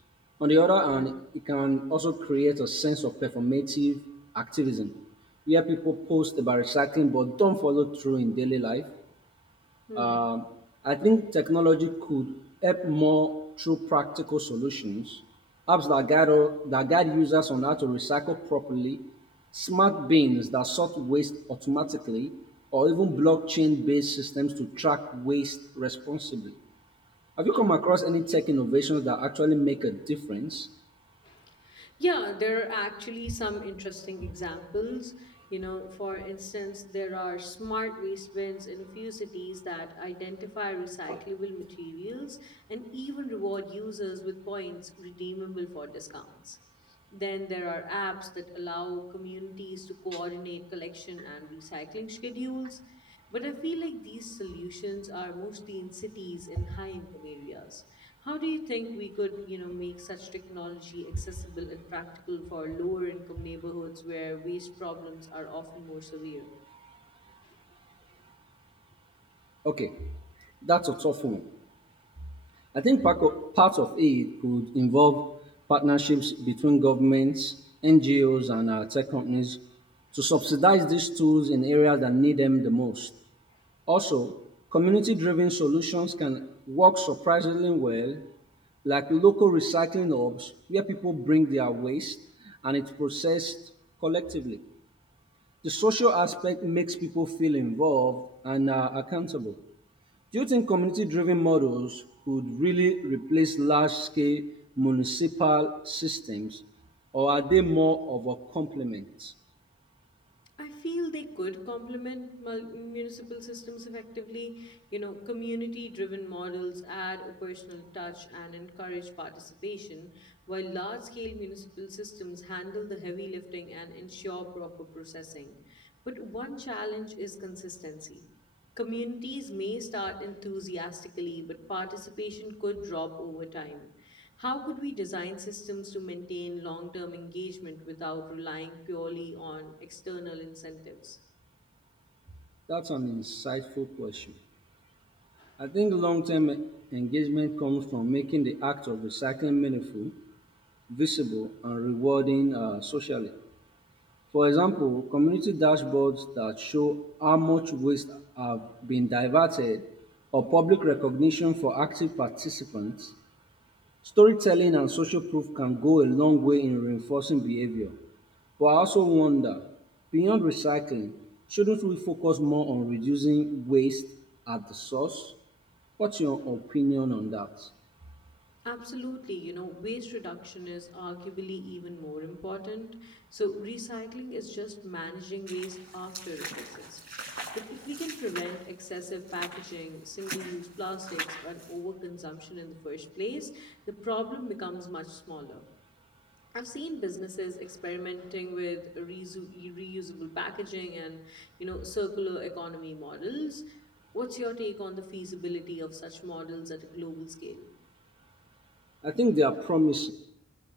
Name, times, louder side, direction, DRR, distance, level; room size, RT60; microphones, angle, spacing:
voice 1, 0.4-1.1 1.5-4.1 4.3-4.9 5.5-8.8 10.0-10.4 10.8-12.3 12.6-15.2 15.7-19.0 19.5-22.3 22.7-26.5 27.4-30.7 41.1-41.2 69.6-69.9 70.6-71.4 72.7-75.2 75.7-77.5 77.8-79.6 80.1-83.1 83.9-84.3 84.7-86.4 86.7-88.2 88.8-92.2 92.4-93.6 94.0-94.6 95.6-99.5 100.3-104.4 104.8-106.6 107.1-109.3 142.7-144.2 145.6-146.6 146.9-150.1 150.9-153.3 154.3-159.8 160.3-163.1 164.2-167.9 168.6-169.6 170.1-171.1 171.5-174.0 174.5-175.3 176.0-177.7 209.0-210.1, right 1 dB, 30° right, 8 dB, 0.9 m, -25 dB
voice 2, 9.9-10.3 27.4-27.9 31.2-46.6 47.1-66.5 67.4-67.5 110.6-128.2 128.8-141.2 145.4-145.6 178.6-187.0 187.2-193.8 194.0-195.6 196.5-203.8 204.1-207.7, left 1 dB, 30° left, 4 dB, 3.0 m, -37 dB
sound 1, 185.5-191.8, right 1 dB, 50° right, 5.6 m, -42 dB
24.5 x 23.5 x 5.8 m, 0.64 s
head